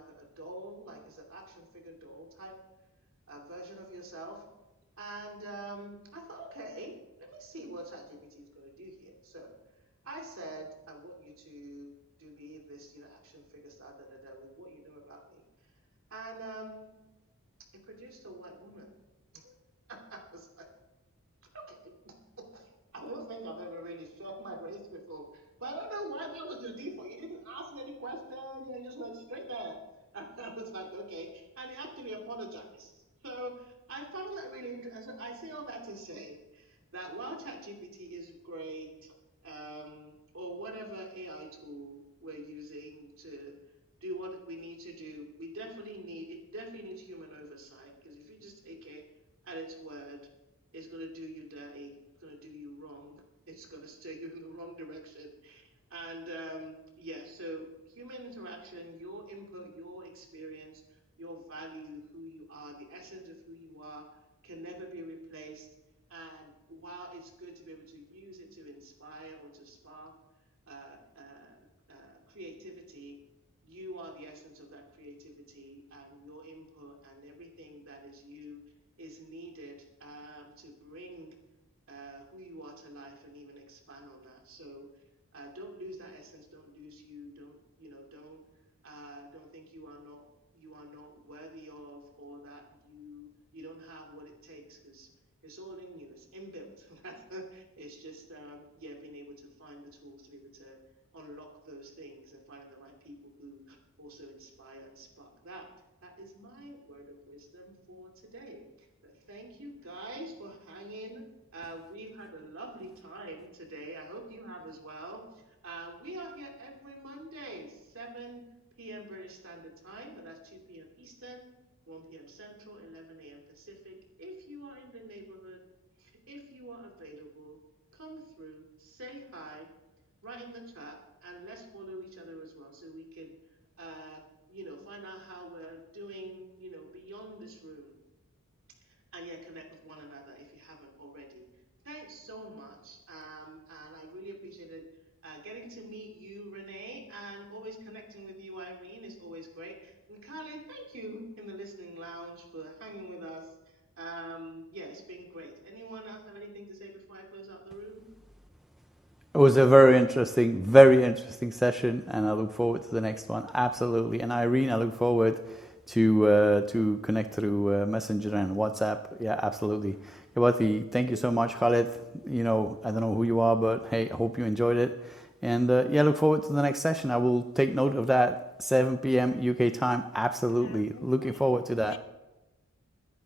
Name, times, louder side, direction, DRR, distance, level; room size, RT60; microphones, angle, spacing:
voice 1, 0.0-2.5 3.3-4.4 5.0-6.9 7.2-9.5 10.0-11.9 12.2-15.4 16.1-16.9 17.9-18.9 19.3-19.6 19.9-20.6 21.5-22.1 22.5-29.8 30.1-32.9 33.2-39.1 39.4-43.5 44.0-49.0 49.4-50.2 50.7-53.2 53.5-60.8 61.2-64.0 64.4-65.7 66.1-70.1 70.7-71.6 71.9-73.2 73.6-78.6 79.0-81.3 81.9-84.9 85.3-88.4 88.8-90.2 90.5-93.3 93.5-95.1 95.4-100.8 101.1-105.7 106.0-111.2 111.5-118.4 118.8-121.5 121.9-125.6 126.0-127.6 127.9-129.7 130.2-133.3 133.8-134.2 134.5-137.9 138.8-141.5 141.8-144.8 145.2-153.5 154.0-158.0 171.0-171.5 181.1-181.4, right 1 dB, 65° right, 1 dB, 2.8 m, -45 dB
voice 2, 159.3-171.9 172.2-181.9, equal, ahead, 6 dB, 0.4 m, -25 dB
voice 3, 180.6-181.5 181.8-182.0, left 4 dB, 65° left, 11 dB, 0.8 m, -44 dB
22.5 x 10.5 x 3.6 m, 1.0 s
head